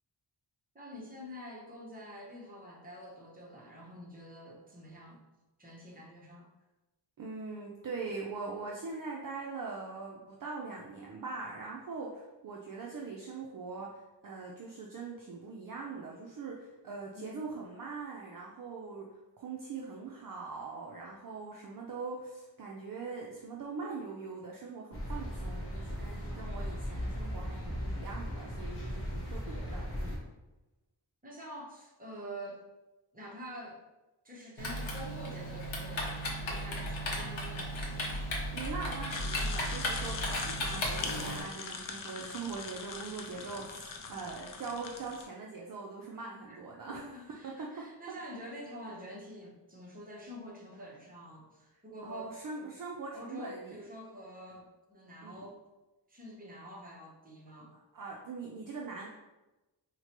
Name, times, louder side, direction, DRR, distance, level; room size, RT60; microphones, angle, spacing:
voice 1, 0.7-5.2 5.6-6.5 17.1-17.3 31.2-32.7 33.1-33.8 34.2-36.2 36.5-38.3 46.5-52.3 53.1-55.6 56.1-57.7, equal, 20° right, -3 dB, 0.8 m, -47 dB
voice 2, 7.2-30.2 38.5-47.1 47.4-48.2 52.0-53.8 55.2-55.5 57.7-59.1, right 4 dB, 45° right, -2 dB, 0.4 m, -42 dB
sound 1, 24.9-30.2, equal, 30° left, 0.9 m, -37 dB
Typing, 34.6-41.4, equal, 80° left, 0.8 m, -35 dB
sound 2, 39.1-45.2, left 4 dB, 45° left, 0.5 m, -42 dB
4.3 x 2.1 x 2.9 m, 1.1 s
wide cardioid pair, 110°, 46 cm